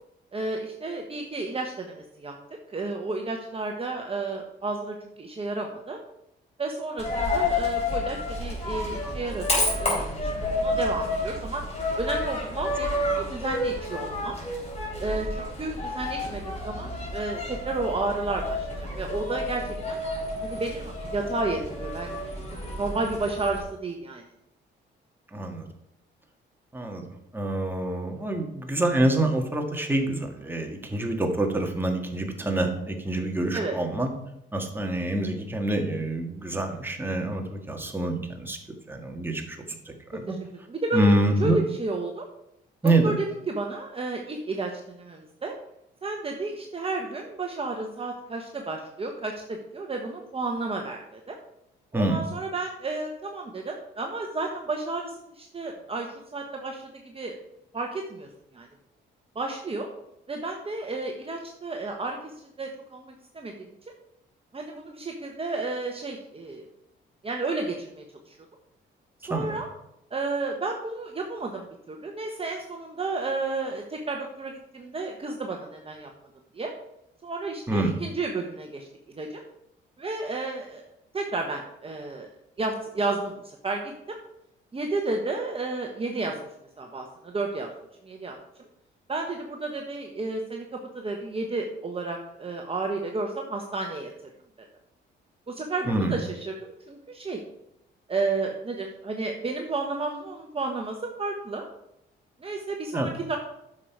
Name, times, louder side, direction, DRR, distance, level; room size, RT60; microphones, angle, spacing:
voice 1, 0.3-2.3 2.7-6.0 6.6-11.6 12.0-14.3 15.0-20.0 20.4-22.1 22.7-24.2 33.5-33.8 40.3-40.4 40.7-41.1 41.4-42.2 42.8-45.5 46.0-51.4 51.9-57.3 57.7-58.3 58.5-58.7 59.3-59.9 60.3-62.2 62.6-63.7 64.5-66.7 67.2-68.4 69.3-69.7 70.1-76.1 76.5-76.7 77.2-78.9 79.2-79.4 80.0-80.8 81.1-82.3 82.6-83.4 83.6-84.2 84.7-86.4 86.8-87.7 88.0-88.4 89.1-94.1 95.5-97.4 98.1-101.7 102.4-103.4, right 3 dB, 30° right, 2 dB, 1.2 m, -32 dB
Coin (dropping), 7.0-23.6, left 2 dB, 30° left, 4.3 m, -30 dB
voice 2, 25.3-25.7 26.7-27.0 27.3-34.1 34.5-38.6 38.9-39.6 39.9-40.4 40.9-41.6 42.8-43.1 51.9-52.2 69.3-69.6 77.7-77.9 95.9-96.1 102.9-103.1, right 1 dB, 10° right, 3 dB, 1.7 m, -26 dB
9.7 x 6.5 x 4.7 m, 0.82 s
cardioid pair, 90°, 20 cm